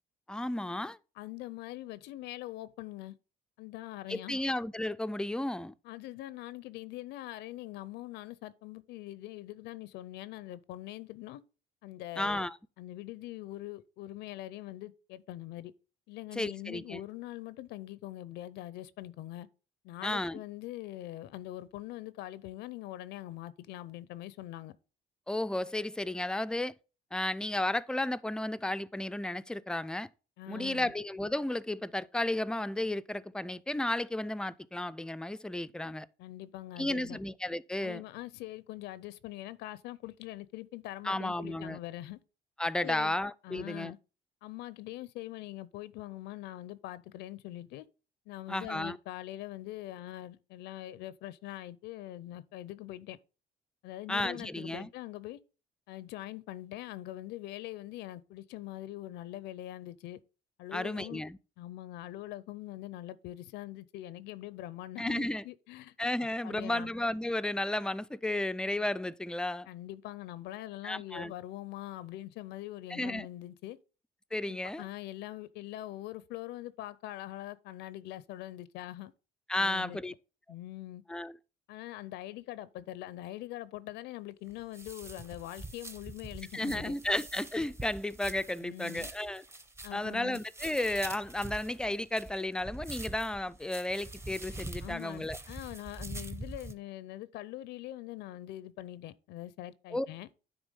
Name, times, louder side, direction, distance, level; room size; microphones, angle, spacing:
voice 1, 0.3-1.0 4.1-5.7 12.2-12.6 16.4-17.0 20.0-20.4 25.3-26.8 27.1-30.1 30.5-36.1 36.8-38.0 41.0-41.8 42.6-43.9 48.5-49.0 54.1-54.9 60.7-61.4 65.0-65.4 66.0-69.7 70.8-71.3 72.9-73.3 74.3-74.8 79.5-80.1 81.1-81.3 86.5-89.4 89.9-95.4 99.9-100.1, left 1 dB, 5° left, 0.3 m, -33 dB
voice 2, 1.2-3.2 3.6-4.4 5.8-11.4 11.8-12.4 12.8-15.7 16.1-19.5 19.8-24.8 30.4-30.9 36.2-37.2 37.8-42.2 42.8-43.2 43.4-44.0 44.4-47.9 48.3-53.2 53.8-55.4 55.9-60.2 60.6-61.2 61.6-65.9 66.2-66.9 69.6-73.8 74.5-79.1 79.6-80.0 80.5-81.0 81.7-87.0 88.6-89.1 89.8-90.4 94.8-100.3, left 15 dB, 85° left, 0.5 m, -43 dB
sound 1, 84.5-96.7, right 2 dB, 15° right, 0.7 m, -45 dB
9.7 x 3.4 x 5.3 m
cardioid pair, 110°, 17 cm